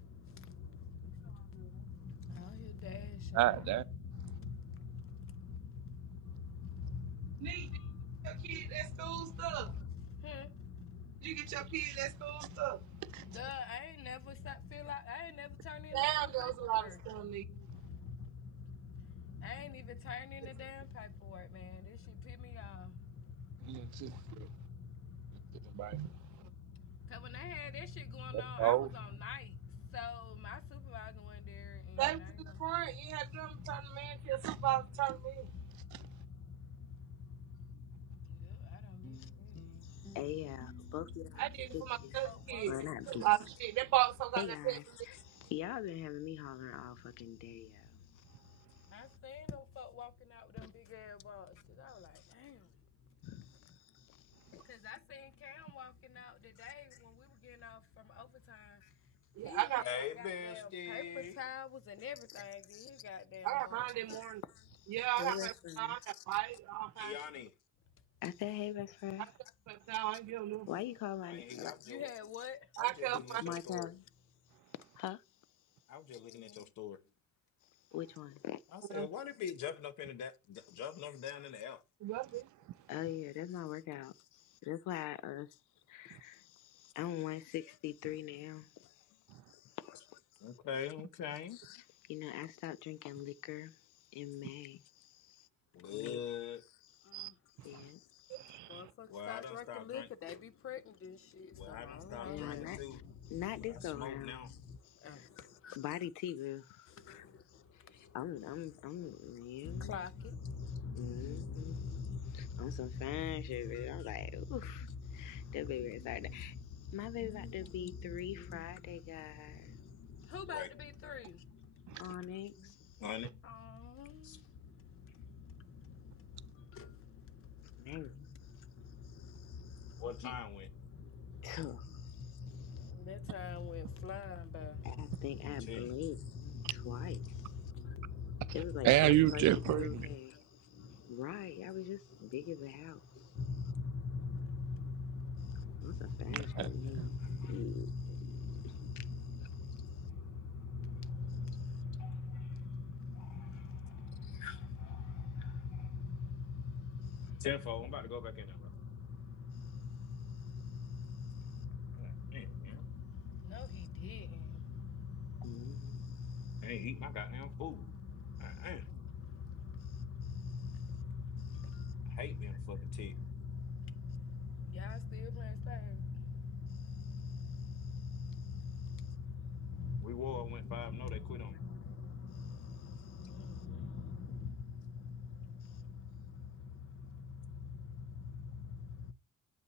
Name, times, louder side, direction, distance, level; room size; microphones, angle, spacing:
voice 1, 0.2-17.4 17.7-23.0 23.4-25.3 25.6-26.0 26.7-32.6 32.9-33.0 33.4-34.9 36.0-36.1 36.5-37.0 37.3-37.4 38.0-39.2 39.5-39.6 40.0-40.3 41.1-42.7 48.9-52.6 54.7-57.8 58.1-58.8 59.4-63.9 71.9-72.6 76.2-76.6 97.1-97.3 98.7-103.1 103.7-104.0 104.4-104.8 105.0-105.2 105.6-105.8 107.1-107.3 109.0-109.1 109.6-116.6 117.0-118.9 119.5-119.8 120.2-121.4 122.3-122.7 123.4-124.4 125.8-126.4 126.7-127.0 128.0-128.2 128.8-130.7 131.0-140.4 140.7-141.1 142.1-142.2 143.3-186.5 186.9-189.1, left 6 dB, 45° left, 0.7 m, -44 dB
voice 2, 3.3-3.8 7.4-7.7 8.2-9.7 11.2-12.8 13.1-13.2 15.9-17.4 23.6-24.2 25.7-26.1 28.6-28.9 32.0-32.2 32.6-35.5 41.4-42.7 43.1-44.8 59.4-59.8 63.5-64.4 64.9-66.0 66.3-67.1 69.7-70.7 72.8-73.4 78.9-79.1 82.0-82.5 97.1-97.3 97.7-97.8 98.3-98.8 121.9-122.0 138.8-140.1 146.3-146.7 147.0-147.1, right 16 dB, 75° right, 0.5 m, -34 dB
sound 1, 39.0-43.7, left 3 dB, 25° left, 1.1 m, -58 dB
voice 3, 39.8-42.3 42.7-43.3 44.4-48.8 51.9-52.3 53.2-54.7 58.8-58.9 62.7-62.9 64.1-66.2 67.0-67.1 68.2-69.3 70.7-71.9 73.4-74.0 74.9-75.2 77.9-78.6 80.8-80.9 82.3-82.4 82.9-85.6 85.9-90.5 91.5-95.5 95.9-96.2 97.6-98.6 102.2-103.0 103.3-104.4 104.8-105.3 105.8-107.3 108.1-110.0 111.0-111.9 112.3-119.8 121.9-123.0 127.8-128.1 128.4-128.7 129.2-130.0 131.4-132.3 132.7-132.9 134.8-137.3 138.5-140.3 140.6-143.3 145.8-147.1 147.5-148.2 148.6-149.0 165.4-166.0 168.5-168.6, left 13 dB, 90° left, 0.5 m, -44 dB
voice 4, 59.8-61.3 67.0-67.5 71.3-72.1 72.8-73.9 75.9-77.0 78.7-81.8 90.4-91.6 95.7-96.6 99.1-100.1 101.6-103.0 103.7-104.5 107.7-108.1 120.5-120.7 123.0-123.3 124.2-124.4 130.0-130.7 135.4-135.9 146.3-146.7 152.0-152.1 153.2-153.3 154.2-155.0 155.4-155.5 157.4-158.7 162.0-162.8 166.6-167.8 168.4-168.8 172.1-173.1 180.0-181.6, left 9 dB, 75° left, 0.9 m, -44 dB
8.1 x 5.3 x 4.0 m
cardioid pair, 150°, 30 cm